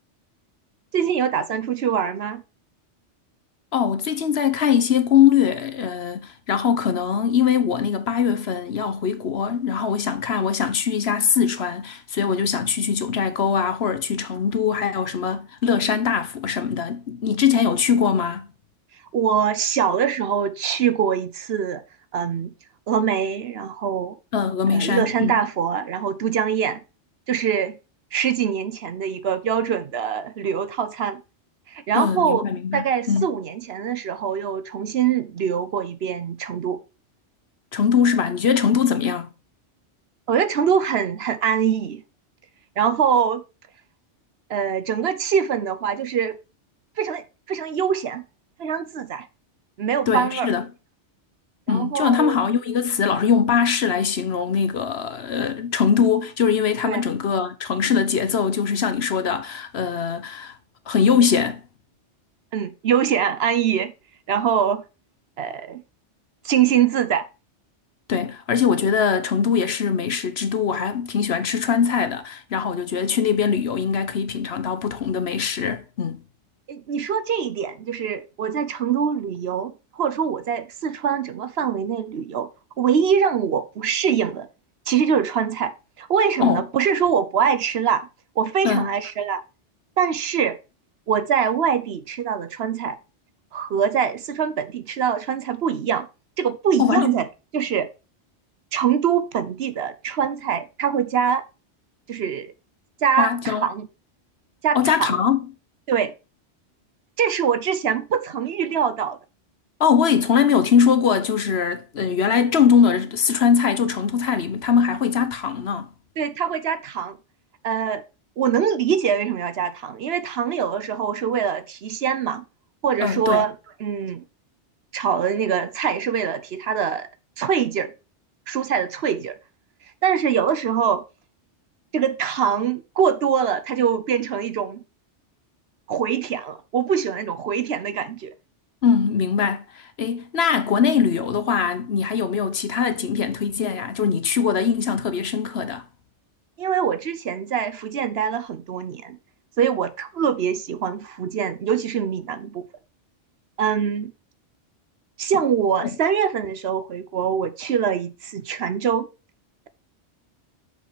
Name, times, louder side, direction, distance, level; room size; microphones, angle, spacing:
voice 1, 0.9-2.4 19.1-21.8 22.1-22.5 22.9-24.2 24.7-26.8 27.3-27.8 28.1-31.2 31.7-32.4 32.7-36.8 40.3-42.0 42.8-43.4 44.5-46.4 47.0-48.2 48.6-49.3 49.8-50.5 51.7-52.4 56.8-57.0 62.5-63.9 64.3-64.8 65.4-65.8 66.4-67.3 76.7-82.5 82.8-84.5 84.9-88.1 88.4-89.4 90.0-90.6 91.1-93.0 93.5-96.1 96.4-97.3 97.5-97.9 98.7-101.4 102.1-102.5 103.0-103.9 104.6-105.2 105.9-106.1 107.2-109.2 116.2-117.2 117.6-118.0 118.4-122.4 122.8-123.5 123.8-124.2 124.9-127.1 127.4-127.9 128.5-129.4 130.0-131.0 131.9-134.8 135.9-138.3 146.6-149.2 149.6-152.6 153.6-154.1 155.2-159.1, right 8 dB, 65° right, 0.9 m, -23 dB
voice 2, 3.7-18.5 24.3-25.4 31.9-33.3 37.7-39.3 50.1-50.6 51.7-60.6 60.9-61.6 68.1-76.2 86.4-86.6 88.6-89.0 96.8-97.1 103.2-103.6 104.7-105.4 109.8-115.9 123.0-123.5 138.8-145.8 155.8-155.9, left 7 dB, 65° left, 1.1 m, -21 dB
6.5 x 5.4 x 4.9 m
omnidirectional pair, 1.2 m